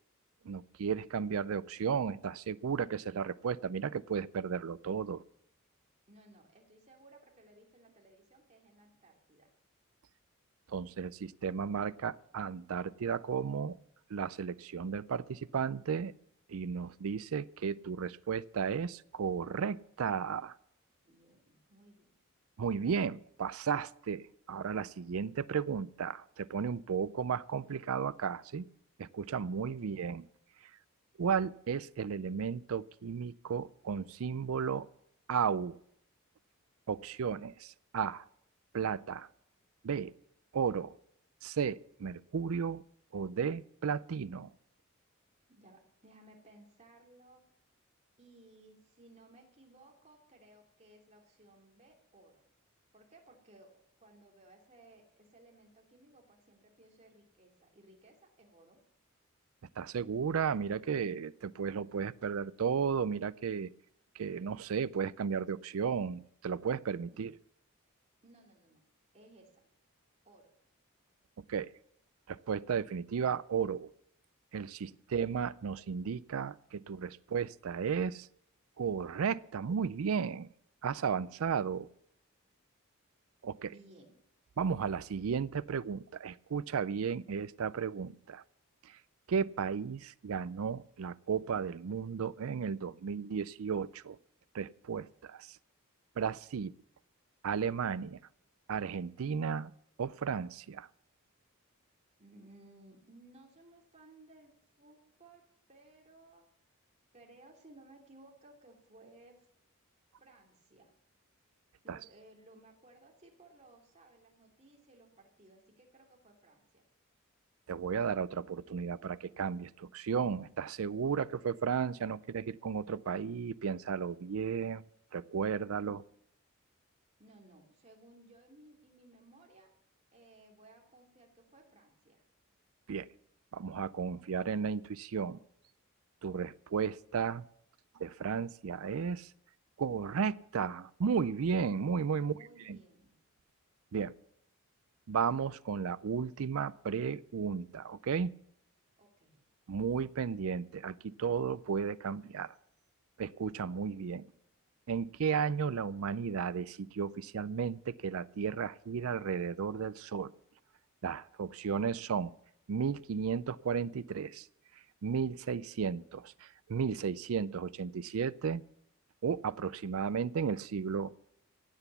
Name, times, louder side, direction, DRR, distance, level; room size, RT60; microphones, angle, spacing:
voice 1, 0.4-5.2 10.7-13.8 14.1-16.1 16.5-20.6 22.6-28.7 29.0-30.2 31.2-34.9 35.3-35.8 36.9-38.2 38.7-39.3 39.8-40.1 40.5-40.9 41.4-42.8 43.1-44.5 59.8-63.7 64.2-67.3 71.5-71.7 72.3-73.9 74.5-78.3 78.8-80.5 80.8-81.9 83.4-83.7 84.6-88.4 88.8-89.0 89.3-94.2 94.5-95.6 96.2-96.7 97.4-98.2 98.7-99.7 100.0-100.9 111.9-112.0 117.7-124.8 125.1-126.0 132.9-133.1 133.5-135.4 136.2-137.4 138.0-139.3 139.8-142.3 142.7-142.8 143.9-144.1 145.1-148.3 149.7-152.5 153.2-154.3 154.9-160.3 161.0-162.3 162.7-164.5 165.0-168.6 169.2-171.1, right 6 dB, 75° right, 17 dB, 0.4 m, -34 dB
voice 2, 6.1-9.5 21.0-22.1 29.6-30.0 45.5-47.4 48.2-52.4 52.9-53.7 54.0-58.8 67.1-67.2 68.2-68.8 69.1-69.7 70.2-70.5 74.7-74.9 83.6-84.1 102.2-104.5 104.8-105.4 105.7-106.4 107.1-109.5 110.2-110.9 111.8-116.9 127.2-129.7 130.1-132.2 142.2-143.2 149.0-149.4 161.5-161.8, right 2 dB, 30° right, 0 dB, 2.8 m, -59 dB
16.5 x 8.1 x 7.1 m, 0.71 s
head